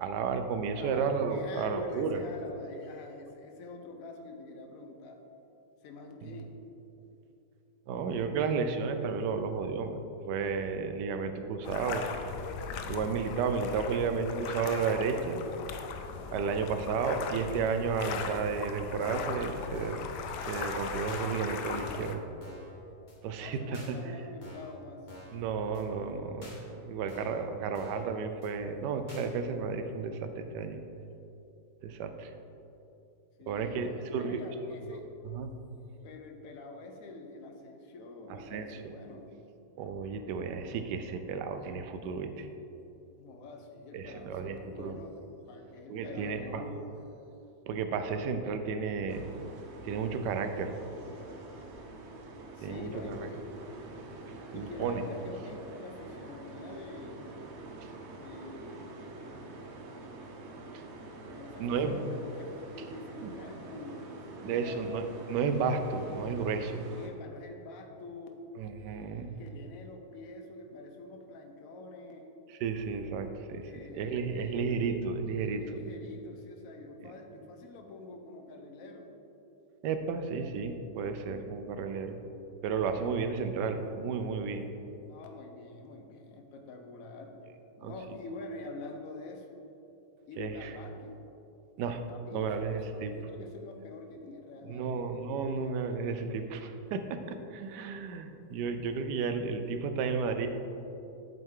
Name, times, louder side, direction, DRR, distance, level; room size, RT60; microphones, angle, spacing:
voice 1, 0.0-2.2 6.2-6.3 7.9-10.0 10.3-12.1 12.9-15.4 16.3-20.1 20.4-22.2 23.2-24.2 25.3-30.8 31.8-32.3 33.5-34.4 34.9-35.0 35.3-35.5 38.5-38.9 39.8-42.5 43.9-45.0 45.9-46.6 47.7-49.2 49.8-50.8 52.6-53.3 54.5-55.0 61.6-62.0 63.2-63.3 64.4-66.8 68.6-69.3 72.6-73.7 73.9-75.8 79.8-82.2 82.6-84.7 87.8-87.9 90.4-90.7 91.8-92.0 92.3-93.1 94.7-100.5, right 5 dB, 75° right, 8 dB, 1.2 m, -32 dB
voice 2, 0.8-5.2 5.8-6.5 23.4-25.0 33.4-35.1 36.0-39.3 43.2-46.9 52.5-53.4 54.5-57.3 58.2-59.0 61.3-64.9 66.9-68.4 69.4-72.3 73.6-74.8 75.6-79.1 85.0-87.3 87.8-89.5 90.3-91.1 92.1-95.0, left 2 dB, 60° left, 4 dB, 1.1 m, -46 dB
sound 1, 11.6-22.2, left 5 dB, 80° left, 1.2 m, -38 dB
sound 2, 19.1-19.4 19.7-20.1 20.4-20.5 21.1-21.2 21.7-22.1 22.4-22.7 23.1-23.2 23.7-23.9 24.4-24.7 25.1-25.4 25.7-25.8 26.4-26.6 27.1-27.4 27.7-28.1 28.4-28.5 29.1-29.3, left 2 dB, 25° left, 1.8 m, -49 dB
sound 3, 49.1-67.1, right 2 dB, 55° right, 0.8 m, -46 dB
7.7 x 7.7 x 3.8 m, 2.8 s
omnidirectional pair, 1.9 m